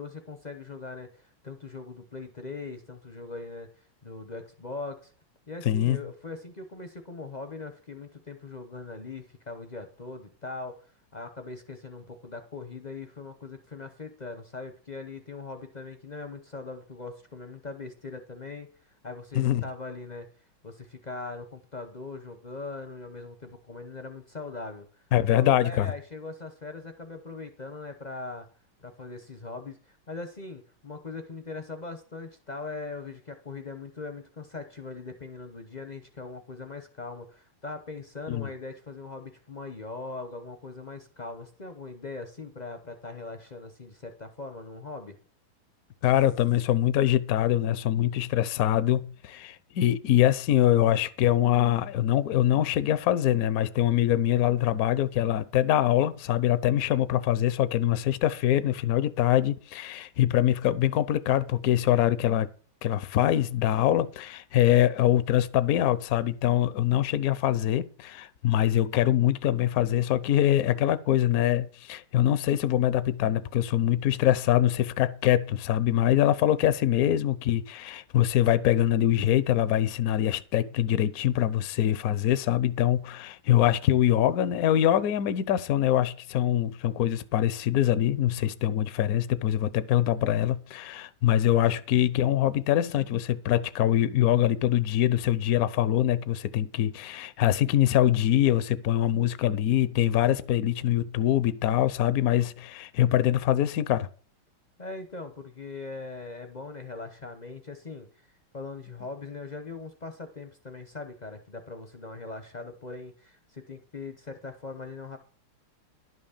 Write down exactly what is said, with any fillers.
você consegue jogar, né, tanto jogo do Play três, tanto jogo aí, né, do, do Xbox. E assim, Sim. eu- foi assim que eu comecei como hobby, né? Eu fiquei muito tempo jogando ali, ficava o dia todo e tal. Aí eu acabei esquecendo um pouco da corrida e foi uma coisa que foi me afetando, sabe? Porque ali tem um hobby também que não é muito saudável, que eu gosto de comer muita besteira também. Aí você juntava ali, né? Você ficar no computador jogando e ao mesmo tempo comendo não era muito saudável. É Aí chegou, verdade, é, cara. aí chegou essas férias e acabei aproveitando, né, pra, pra fazer esses hobbies. Mas assim, uma coisa que me interessa bastante e tal é eu vejo que a corrida é muito, é muito cansativa ali, dependendo do dia, né? A gente quer alguma coisa mais calma. Tava pensando uma Sim. ideia de fazer um hobby tipo uma yoga, alguma coisa mais calma. Você tem alguma ideia assim pra estar tá relaxando assim de certa forma num hobby? Cara, eu também sou muito agitado, né? Sou muito estressado. E, e assim, eu, eu acho que é uma. Eu não, eu não cheguei a fazer, né? Mas tem uma amiga minha lá do trabalho que ela até dá aula, sabe? Ela até me chamou para fazer, só que é numa sexta-feira, no final de tarde. E para mim fica bem complicado, porque esse horário que ela, que ela faz da aula, é, é, o trânsito tá bem alto, sabe? Então eu não cheguei a fazer. Mas eu quero muito também fazer, só que é aquela coisa, né? Eu não sei se eu vou me adaptar, né? Porque eu sou muito estressado, não sei ficar quieto, sabe? Mas ela falou que é assim mesmo, que você vai pegando ali o jeito, ela vai ensinar ali as técnicas direitinho para você fazer, sabe? Então, eu acho que o yoga, né? É o yoga e a meditação, né? Eu acho que são, são coisas parecidas ali. Não sei se tem alguma diferença, depois eu vou até perguntar para ela. Mas eu acho que, que é um hobby interessante você praticar o yo- yoga ali todo dia do seu dia. Ela falou, né, que você tem que, assim que iniciar o dia, você põe uma música ali, tem várias playlists no YouTube e tal, sabe? Mas eu pretendo fazer assim, cara. É, então, porque é, é bom, né, relaxar a mente, assim, falando de hobbies, né, eu já vi alguns passatempos também, sabe, cara, que dá pra você dar uma relaxada, porém, você tem que ter, de certa forma, ali, não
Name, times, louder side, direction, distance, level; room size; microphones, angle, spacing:
voice 1, 0.0-3.7 4.0-5.1 5.5-10.8 11.1-18.7 19.0-20.3 20.6-24.9 25.3-28.5 28.8-45.2 104.8-108.3 108.5-115.2, left 3 dB, 50° left, 0.5 m, -40 dB
voice 2, 5.6-6.0 19.4-19.6 25.1-25.9 38.3-38.5 46.0-62.5 62.8-104.1, left 12 dB, 70° left, 0.9 m, -24 dB
11.0 x 6.3 x 7.2 m
omnidirectional pair, 2.3 m